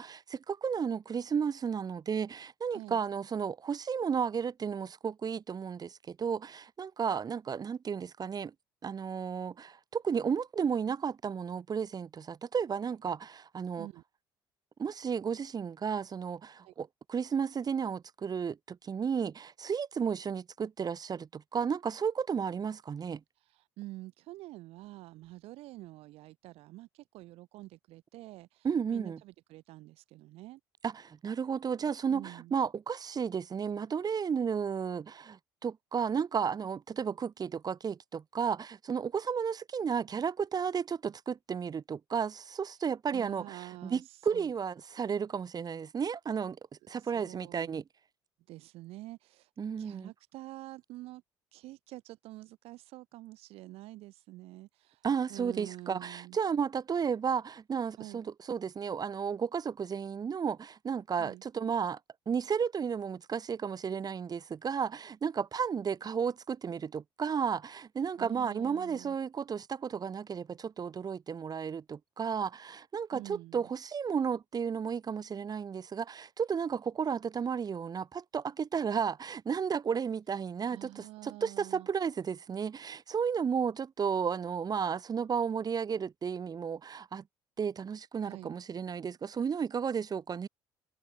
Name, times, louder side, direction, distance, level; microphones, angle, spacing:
voice 1, 0.0-8.5 8.8-13.9 14.8-23.2 28.6-29.2 30.8-46.6 46.9-47.8 49.6-50.1 55.0-62.0 62.3-87.2 87.6-90.5, right 6 dB, 40° right, 1.2 m, -33 dB
voice 2, 23.3-30.6 32.1-32.5 42.8-42.9 43.1-44.5 47.0-47.8 48.5-49.5 49.8-51.2 51.5-56.4 57.9-58.2 61.2-61.4 68.2-69.2 73.1-73.7 80.7-81.9 88.2-88.6, right 18 dB, 70° right, 5.0 m, -47 dB
hypercardioid pair, 60°, 10 cm